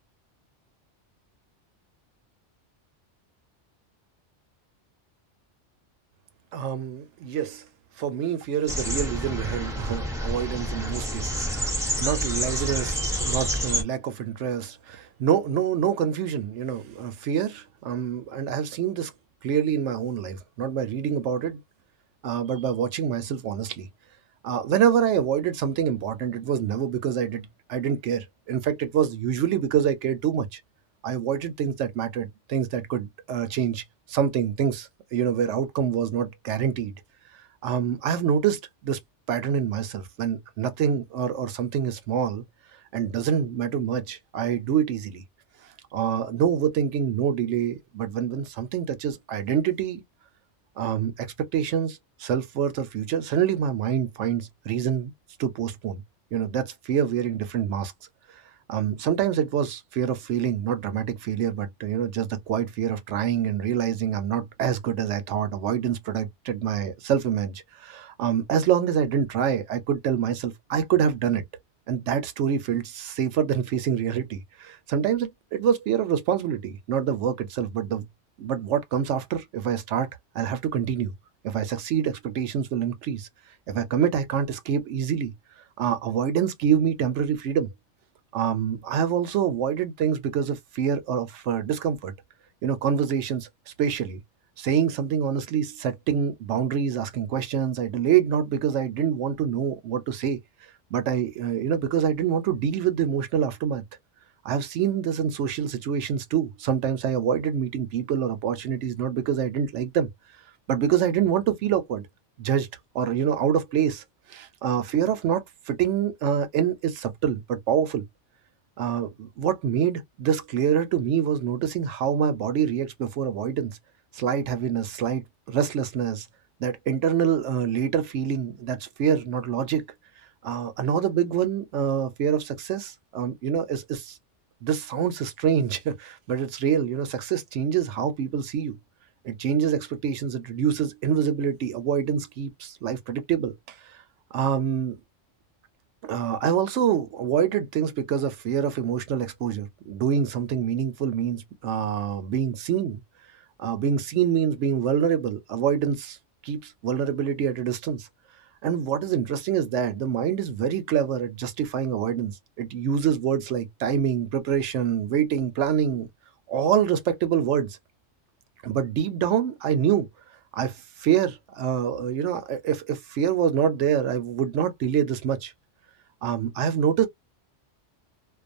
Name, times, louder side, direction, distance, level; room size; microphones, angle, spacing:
voice 1, 6.5-7.6 8.0-19.1 19.4-21.6 22.2-23.9 24.4-30.6 31.0-33.8 34.1-36.9 37.6-39.0 39.3-42.4 42.9-45.2 45.9-50.0 50.8-55.1 55.4-56.0 56.3-57.9 58.7-71.4 71.9-78.0 78.4-80.1 80.3-81.1 81.4-83.3 83.7-85.3 85.8-87.7 88.3-92.1 92.6-93.5 93.8-94.2 94.6-100.4 100.9-103.8 104.4-110.1 110.7-112.0 112.4-112.7 112.9-114.0 114.3-118.0 118.8-123.8 124.1-125.2 125.5-126.3 126.6-129.8 130.4-134.2 134.6-138.8 139.2-143.8 144.3-145.0 146.0-153.0 153.6-156.2 156.4-158.1 158.6-166.1 166.5-167.8 168.6-170.1 170.5-175.5 176.2-177.1, right 8 dB, 75° right, 0.9 m, -26 dB
sound 1, 8.7-13.8, equal, 5° right, 0.6 m, -28 dB
2.3 x 2.3 x 2.5 m
omnidirectional pair, 1.2 m